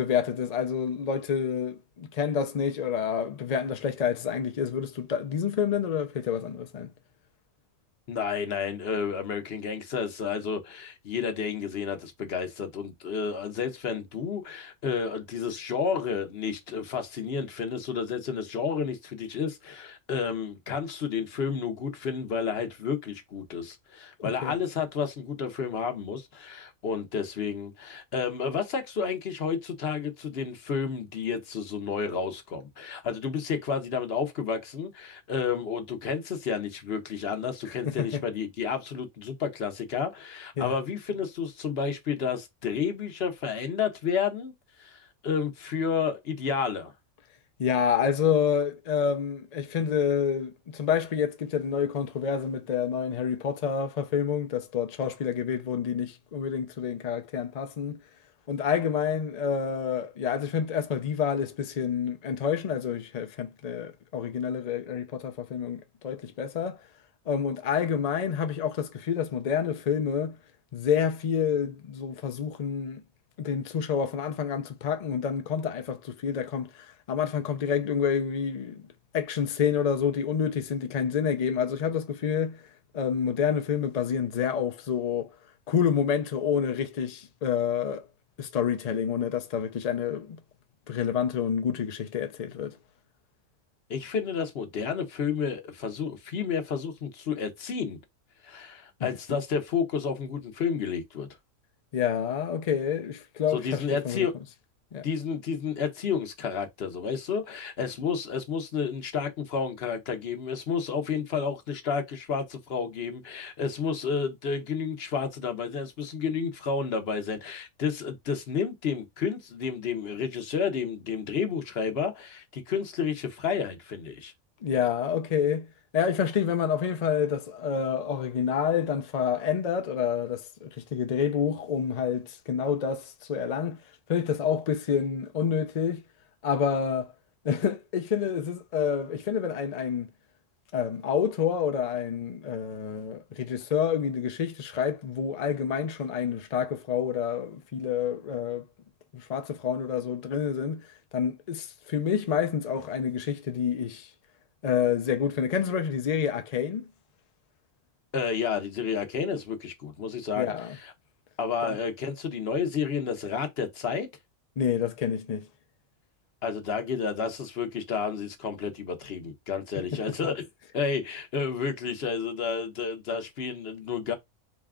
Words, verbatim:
bewertet ist. Also Leute kennen das nicht oder bewerten das schlechter, als es eigentlich ist. Würdest du da diesen Film nennen oder fällt dir was anderes ein? Nein, nein, äh, American Gangster ist also jeder, der ihn gesehen hat, ist begeistert. Und äh, selbst wenn du äh, dieses Genre nicht äh, faszinierend findest oder selbst wenn das Genre nichts für dich ist, ähm, kannst du den Film nur gut finden, weil er halt wirklich gut ist. Weil er Okay. alles hat, was ein guter Film haben muss. Und deswegen, ähm, was sagst du eigentlich heutzutage zu den Filmen, die jetzt so, so neu rauskommen? Also du bist ja quasi damit aufgewachsen, ähm, und du kennst es ja nicht wirklich anders. Du kennst ja nicht mal die, die absoluten Superklassiker. Ja. Aber wie findest du es zum Beispiel, dass Drehbücher verändert werden, ähm, für Ideale? Ja, also ähm, ich finde, zum Beispiel jetzt gibt es ja die neue Kontroverse mit der neuen Harry Potter-Verfilmung, dass dort Schauspieler gewählt wurden, die nicht unbedingt zu den Charakteren passen. Und allgemein, äh, ja, also ich finde erstmal die Wahl ist ein bisschen enttäuschend. Also ich fände eine originellere Harry Potter-Verfilmung deutlich besser. Ähm, und allgemein habe ich auch das Gefühl, dass moderne Filme sehr viel so versuchen, den Zuschauer von Anfang an zu packen und dann kommt da einfach zu viel. Da kommt, am Anfang kommt direkt irgendwie Action-Szenen oder so, die unnötig sind, die keinen Sinn ergeben. Also ich habe das Gefühl, ähm, moderne Filme basieren sehr auf so coole Momente ohne richtig äh, Storytelling, ohne dass da wirklich eine relevante und gute Geschichte erzählt wird. Ich finde, dass moderne Filme versuch, viel mehr versuchen zu erziehen, als dass der Fokus auf einen guten Film gelegt wird. Ja, okay, ich So glaube, ich diesen verstehe, von wo du Erzie kommst. Ja. diesen, diesen Erziehungscharakter, so weißt du? Es muss, es muss eine, einen starken Frauencharakter geben. Es muss auf jeden Fall auch eine starke schwarze Frau geben. Es muss äh, d- genügend Schwarze dabei sein. Es müssen genügend Frauen dabei sein. Das, das nimmt dem Künstler, dem, dem Regisseur, dem, dem Drehbuchschreiber die künstlerische Freiheit, finde ich. Ja, okay. Ja, ich verstehe, wenn man auf jeden Fall das äh, Original dann verändert oder das richtige Drehbuch, um halt genau das zu erlangen, finde ich das auch ein bisschen unnötig. Aber ich finde, es ist, äh, ich finde, wenn ein, ein ähm, Autor oder ein äh, Regisseur irgendwie eine Geschichte schreibt, wo allgemein schon eine starke Frau oder viele äh, schwarze Frauen oder so drin sind, dann ist für mich meistens auch eine Geschichte, die ich äh, sehr gut finde. Kennst du zum Beispiel die Serie Arcane? Äh, ja, die Serie Arcane ist wirklich gut, muss ich sagen. Ja, Aber dann. äh, kennst du die neue Serie Das Rad der Zeit? Nee, das kenne ich nicht. Also da geht er, das ist wirklich, da haben sie es komplett übertrieben, ganz ehrlich. Also, hey, äh, wirklich, also da, da, da spielen nur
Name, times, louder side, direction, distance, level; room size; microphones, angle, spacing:
voice 1, 0.0-6.9 24.2-24.6 37.7-38.2 40.6-40.7 47.6-58.0 58.5-66.8 67.3-70.4 70.7-73.0 73.4-78.8 79.1-82.6 82.9-85.3 85.7-88.0 88.4-90.4 90.9-92.8 101.9-104.3 104.9-105.1 124.6-125.7 125.9-133.8 134.1-136.0 136.4-137.1 137.4-140.1 140.7-148.6 149.1-150.9 151.1-154.1 154.6-156.9 160.4-160.7 161.6-161.8 164.6-165.4 169.9-170.0, left 7 dB, 70° left, 0.3 m, -28 dB
voice 2, 8.1-44.5 44.8-46.9 93.9-98.0 98.4-101.3 103.5-104.4 105.0-124.3 158.1-160.5 161.4-164.1 166.4-170.5 170.7-174.1, left 6 dB, 55° left, 0.9 m, -31 dB
4.0 x 2.3 x 3.6 m
omnidirectional pair, 1.4 m